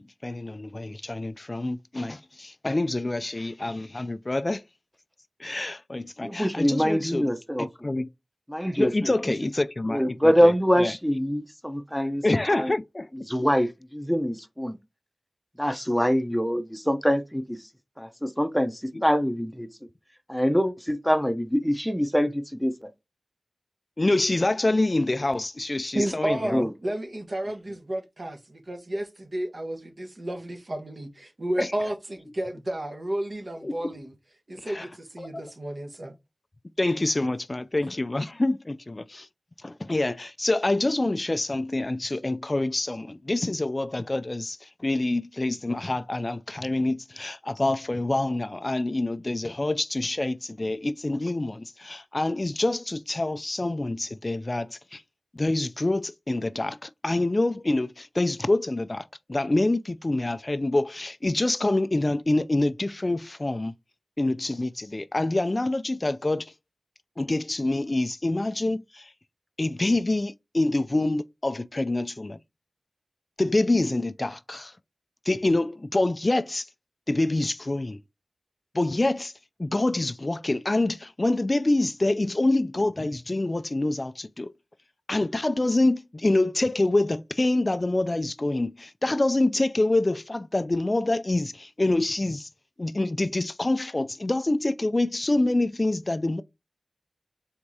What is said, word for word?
depending on where you're joining from. My my name is Oluwaseyi. I'm I'm your brother. Oh, it's fine. You I should just want remind to yourself. encourage. Mind No, it's yourself. okay. This is It's okay, ma. uh, It's Brother okay. Yeah. Oluwaseyi sometimes has his wife using his phone. That's why you you sometimes think it's sister. So sometimes sister will be there too. And I know sister might be there. Is she beside you today, sir? No, she's actually in the house. She, she's She's somewhere in the on. room. Let me interrupt this broadcast because yesterday I was with this lovely family. We were all together, rolling and balling. It's so good to see you this morning, sir. Thank you so much, ma. Thank you, ma. Thank you, ma. Yeah. So I just want to share something and to encourage someone. This is a word that God has really placed in my heart, and I'm carrying it about for a while now. And you know, there's a urge to share it today. It's a new month, and it's just to tell someone today that there is growth in the dark. I know, you know, there is growth in the dark that many people may have heard, but it's just coming in a, in a, in a different form, you know, to me today. And the analogy that God gave to me is, imagine a baby in the womb of a pregnant woman. The baby is in the dark, the, you know, but yet the baby is growing. But yet God is working. And when the baby is there, it's only God that is doing what he knows how to do. And that doesn't, you know, take away the pain that the mother is going. That doesn't take away the fact that the mother is, you know, she's the discomfort. It doesn't take away so many things that the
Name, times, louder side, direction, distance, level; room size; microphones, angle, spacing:
voice 1, 0.2-4.6 5.4-7.2 7.6-8.1 8.8-10.0 10.8-10.9 12.2-13.1 24.0-26.6 31.6-31.7 33.6-33.9 34.7-34.9 35.2-35.3 36.8-39.3 39.6-55.0 55.4-63.7 64.2-66.5 67.2-69.1 69.6-72.4 73.4-74.7 75.3-76.7 77.1-78.0 78.7-79.3 79.6-84.5 85.1-92.5 92.8-96.4, left 2 dB, 40° left, 0.3 m, -26 dB
voice 2, 6.2-7.7 8.5-9.3 9.9-12.7 13.1-14.8 15.6-17.7 18.0-19.7 20.3-22.9 26.5-26.7, equal, ahead, 0.7 m, -24 dB
voice 3, 25.9-34.1 34.5-36.1, right 1 dB, 55° right, 1.1 m, -32 dB
4.6 x 3.6 x 2.7 m
wide cardioid pair, 55°, 0 cm